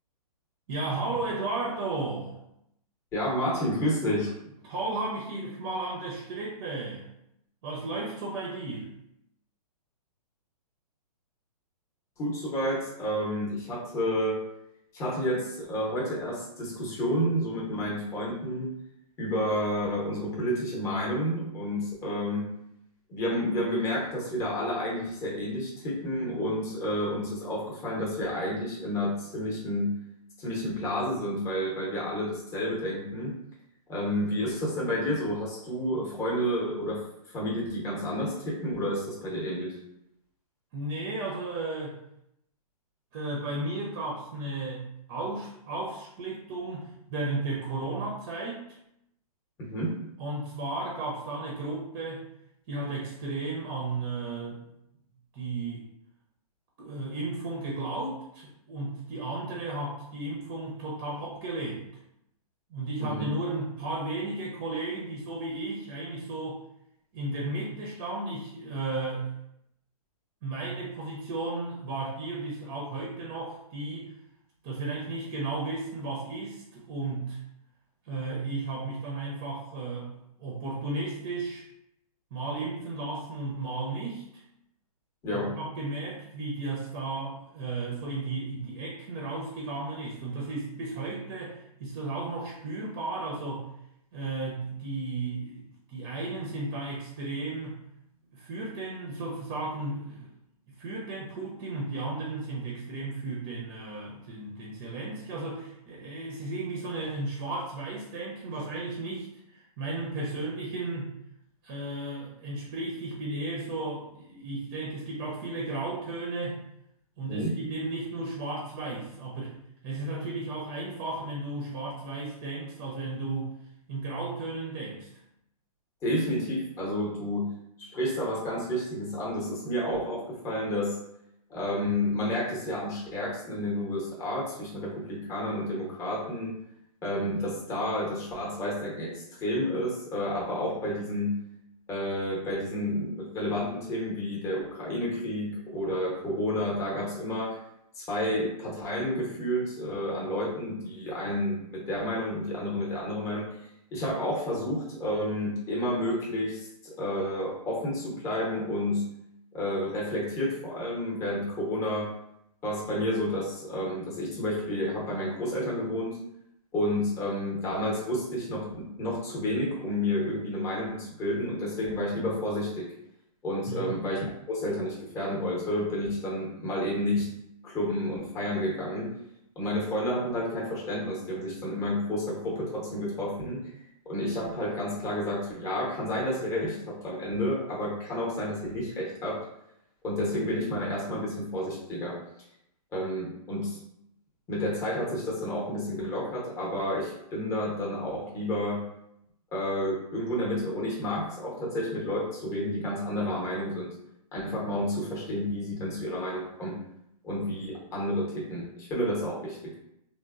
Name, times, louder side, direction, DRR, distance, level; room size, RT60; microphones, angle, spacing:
voice 1, 0.7-2.4 4.6-7.1 7.6-8.9 40.7-41.9 43.1-48.6 50.2-52.2 52.7-54.7 55.3-55.9 56.8-61.8 62.7-66.6 67.1-69.3 70.4-74.1 74.6-77.4 78.1-81.7 82.3-84.4 85.3-93.7 94.1-97.8 98.3-100.3 100.8-111.2 111.6-116.6 117.2-119.6 119.8-123.6 123.9-125.1 173.7-174.0, right 2 dB, 30° right, -3 dB, 0.6 m, -34 dB
voice 2, 3.1-4.3 12.2-14.4 14.9-18.7 19.2-22.5 23.1-30.0 30.4-33.3 33.9-37.0 37.3-39.8 49.6-50.0 63.0-63.2 85.2-85.5 117.3-117.6 126.0-127.5 127.8-131.0 131.5-136.6 137.0-141.4 141.9-147.6 148.0-153.5 153.9-159.0 159.5-162.1 162.6-166.2 166.7-172.9 173.4-177.3 177.6-179.1 179.6-183.7 184.1-189.4 190.0-192.2 192.9-193.8 194.5-198.8 199.5-203.9 204.3-206.8 207.2-209.7, equal, 15° left, -5 dB, 0.7 m, -30 dB
3.0 x 2.0 x 2.3 m, 0.78 s
hypercardioid pair, 145°, 20 cm